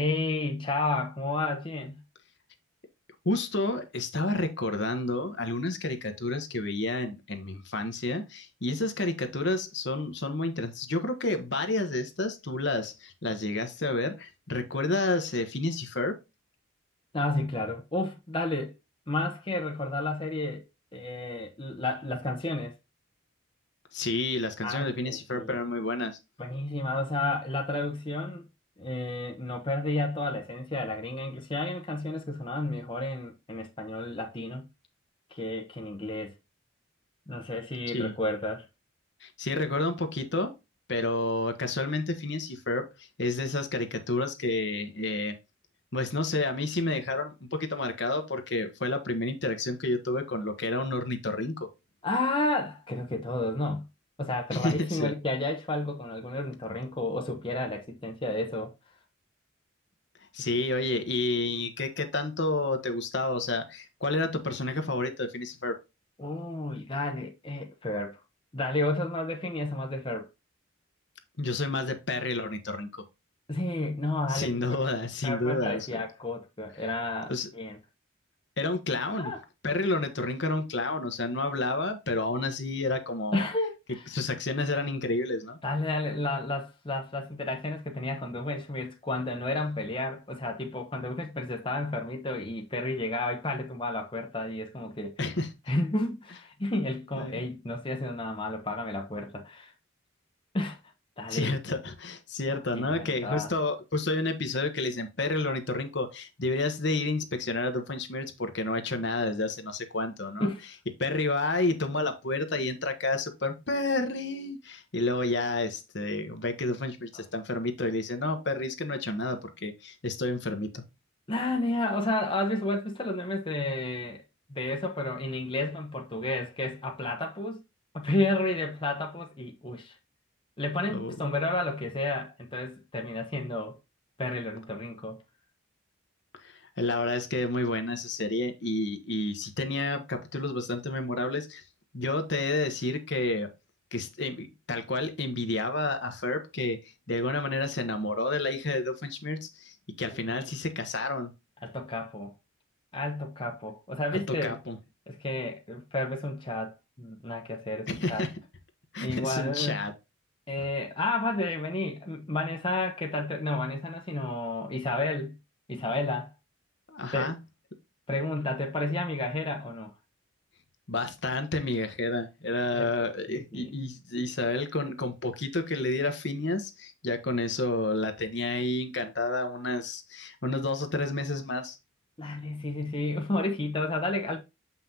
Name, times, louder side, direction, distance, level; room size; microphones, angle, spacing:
voice 1, 0.0-2.0 17.1-18.7 19.1-20.6 20.9-22.7 24.6-25.5 26.4-28.5 28.8-34.7 35.3-36.3 37.3-38.6 52.0-53.8 54.2-58.7 66.2-68.2 68.5-70.3 73.5-74.8 75.2-77.8 79.1-79.4 83.3-84.1 85.6-95.1 95.7-99.7 100.5-100.8 101.2-101.5 102.7-103.5 110.4-110.7 121.3-124.2 124.5-127.6 127.9-129.9 130.6-133.7 134.2-135.2 150.1-150.4 151.6-152.3 152.9-154.6 155.1-158.2 159.0-159.8 160.5-165.3 165.7-166.3 167.1-167.3 168.1-169.9 172.7-173.7 182.2-184.4, left 2 dB, 25° left, 0.8 m, -31 dB
voice 2, 3.2-16.2 23.9-26.2 37.9-38.1 39.2-40.5 40.9-45.3 45.9-51.7 54.5-55.1 60.3-65.8 71.4-72.9 74.3-76.0 77.3-77.5 78.6-79.3 79.6-83.5 84.1-85.6 95.2-95.5 97.2-97.4 101.3-110.5 111.0-120.8 130.9-131.1 136.4-141.6 141.9-143.5 143.9-146.8 147.1-151.3 154.3-154.8 157.9-158.3 158.9-159.9 166.9-167.4 170.9-181.8, left 2 dB, 60° left, 1.0 m, -30 dB
7.4 x 5.6 x 2.8 m
head